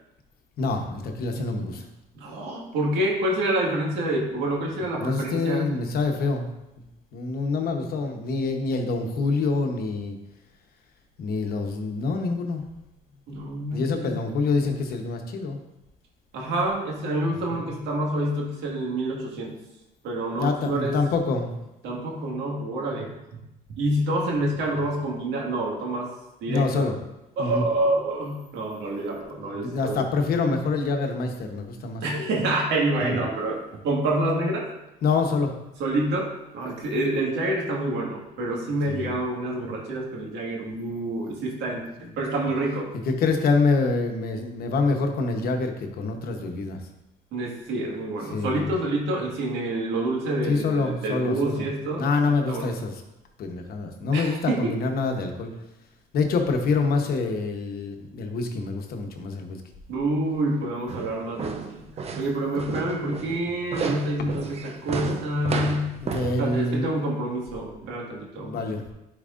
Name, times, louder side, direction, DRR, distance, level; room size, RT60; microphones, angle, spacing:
voice 1, 0.6-1.9 5.0-6.5 7.1-10.2 11.2-12.6 13.7-15.6 17.4-17.6 20.4-21.5 26.5-26.9 27.4-27.6 29.5-32.0 33.0-33.2 35.0-35.5 38.8-39.1 43.0-46.8 48.3-48.7 50.5-51.7 52.0-53.0 53.4-55.5 56.1-59.6 64.2-64.3 66.0-66.9 68.4-68.8, left 3 dB, 65° left, 4 dB, 1.0 m, -26 dB
voice 2, 2.1-5.7 13.3-14.2 16.3-19.5 20.0-20.9 21.8-23.1 23.7-26.1 26.4-26.9 27.4-30.1 32.0-34.7 35.8-41.9 42.2-42.9 47.3-52.1 52.5-52.7 54.1-54.7 59.9-61.9 62.2-66.0 66.4-68.6, right 1 dB, 90° right, -2 dB, 1.9 m, -27 dB
sound 1, 60.9-66.4, right 5 dB, 40° right, 0.7 m, -32 dB
10.5 x 4.8 x 2.6 m, 0.93 s
cardioid pair, 110°, 17 cm